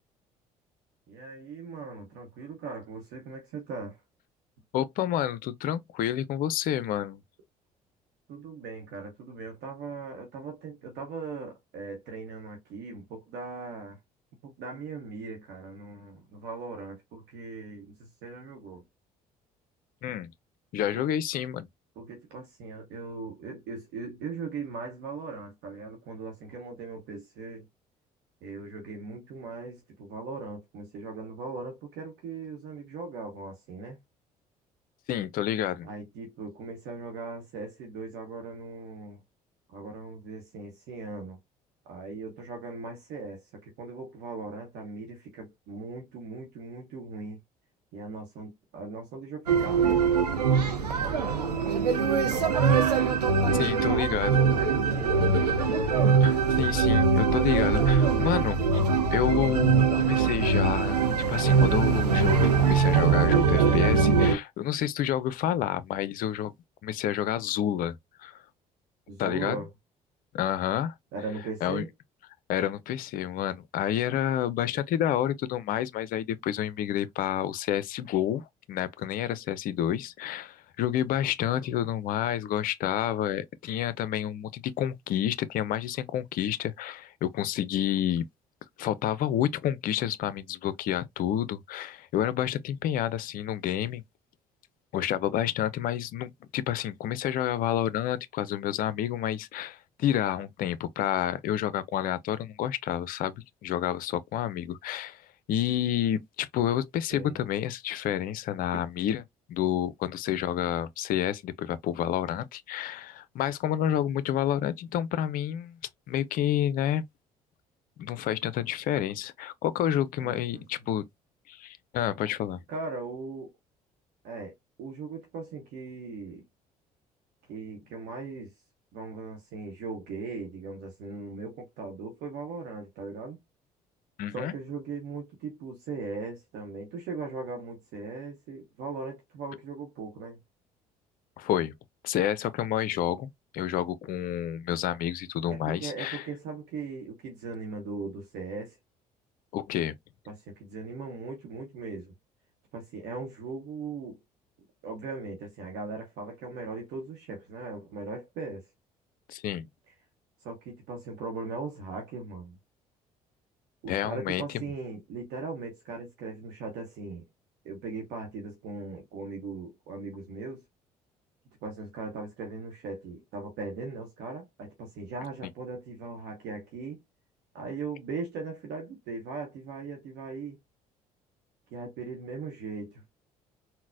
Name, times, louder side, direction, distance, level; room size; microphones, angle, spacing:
voice 1, 1.1-4.0 8.3-14.0 14.4-18.8 20.8-21.1 22.0-27.7 28.4-34.0 35.8-39.2 39.7-41.4 41.9-47.4 47.9-52.7 53.6-55.5 69.1-69.7 71.1-71.9 107.1-107.4 120.2-120.6 122.7-123.5 124.2-126.4 127.5-128.5 128.9-133.4 134.3-140.4 145.5-148.8 150.3-152.1 152.7-154.2 154.8-158.7 160.4-162.6 163.8-167.2 167.6-170.6 171.6-177.0 177.5-180.6 181.7-183.1, right 4 dB, 55° right, 0.8 m, -39 dB
voice 2, 4.7-7.2 20.0-20.3 20.7-21.7 35.1-35.9 53.5-54.4 56.2-58.6 59.1-66.5 66.8-67.9 68.2-68.4 69.2-69.6 70.3-70.9 71.6-71.8 72.5-88.3 88.8-94.0 94.9-103.3 103.6-105.2 105.5-109.2 109.5-115.8 116.1-117.0 118.0-121.1 121.5-122.6 134.2-134.5 141.4-141.7 142.0-146.2 149.5-149.9 159.3-159.7 163.8-164.4, left 11 dB, 45° left, 0.4 m, -29 dB
sound 1, 49.5-64.4, right 5 dB, 85° right, 0.4 m, -22 dB
3.8 x 2.0 x 2.5 m
figure-of-eight pair, 50°, 20 cm